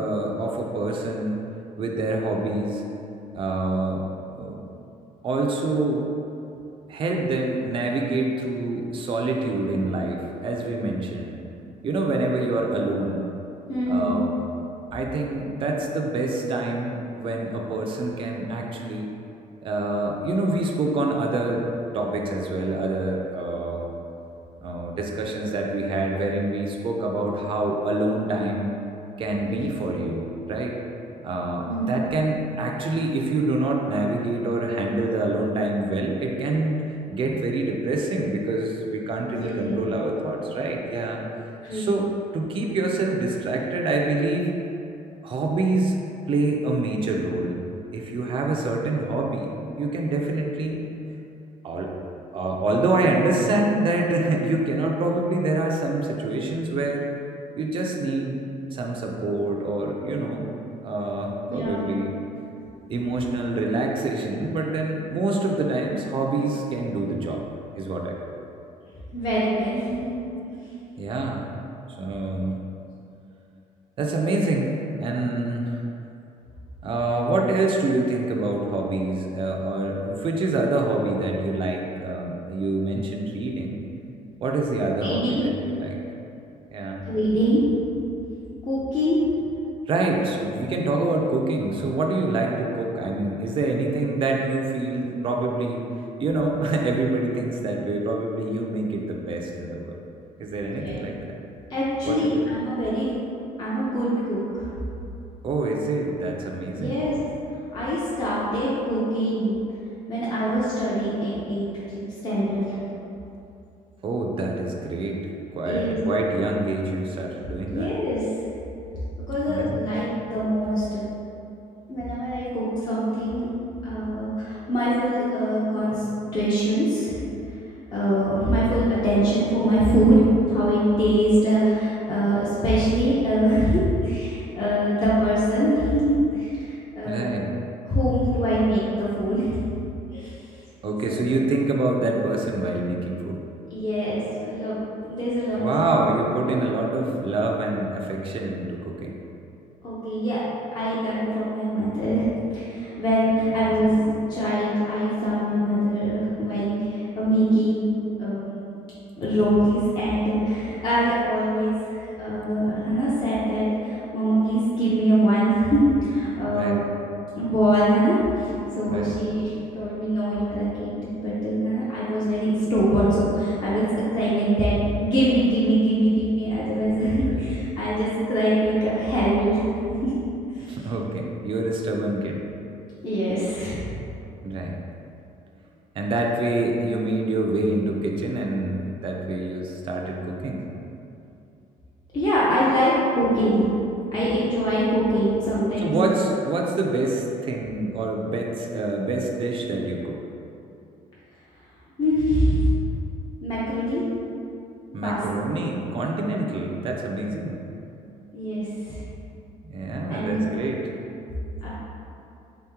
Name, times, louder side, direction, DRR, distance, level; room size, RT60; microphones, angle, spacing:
voice 1, 0.0-1.4 1.8-2.8 3.3-4.0 4.3-4.6 5.2-6.1 6.9-11.4 11.8-13.2 13.9-14.4 14.9-19.1 19.6-21.7 21.9-23.9 24.6-28.7 29.2-30.7 31.2-41.2 41.7-42.1 42.3-44.5 45.2-46.0 46.3-47.6 47.9-50.9 51.6-51.9 52.3-57.1 57.5-58.4 58.7-60.5 60.8-62.2 62.9-67.4 67.7-68.2 71.0-71.5 71.9-72.6 74.0-75.9 76.8-83.8 84.4-86.0 86.7-87.0 89.9-95.9 96.2-100.0 100.4-101.4 102.0-102.4 105.4-107.0 114.0-118.0 119.5-119.8 137.1-137.5 140.8-143.4 145.6-149.2 153.5-153.7 166.4-166.8 168.9-169.2 177.2-177.4 180.7-182.4 184.4-184.8 186.0-190.7 195.8-200.2 204.9-207.6 209.6-210.8, right 2 dB, 35° right, 1 dB, 0.4 m, -26 dB
voice 2, 13.7-14.2 29.4-29.7 31.6-31.9 39.3-39.8 41.6-41.9 61.5-61.9 69.1-70.2 85.0-85.4 87.1-87.8 88.7-89.2 100.7-101.0 101.7-103.1 103.6-104.4 106.7-107.2 107.7-109.6 110.1-112.0 112.2-112.6 115.7-116.0 117.7-118.2 119.3-121.0 121.9-123.5 123.8-126.0 126.3-127.1 127.9-130.2 130.5-137.2 137.8-139.6 140.1-140.3 141.1-141.3 143.7-144.8 145.1-146.2 147.0-147.1 149.8-150.4 150.7-157.8 158.2-158.4 159.2-166.8 167.4-180.1 180.5-180.8 183.0-183.9 192.1-193.7 194.1-196.0 202.0-202.6 203.4-204.0 205.0-205.2 208.3-209.0 210.1-210.6 211.6-211.7, right 1 dB, 30° left, -9 dB, 0.6 m, -23 dB
3.6 x 2.9 x 3.5 m, 2.7 s
cardioid pair, 165°, 15 cm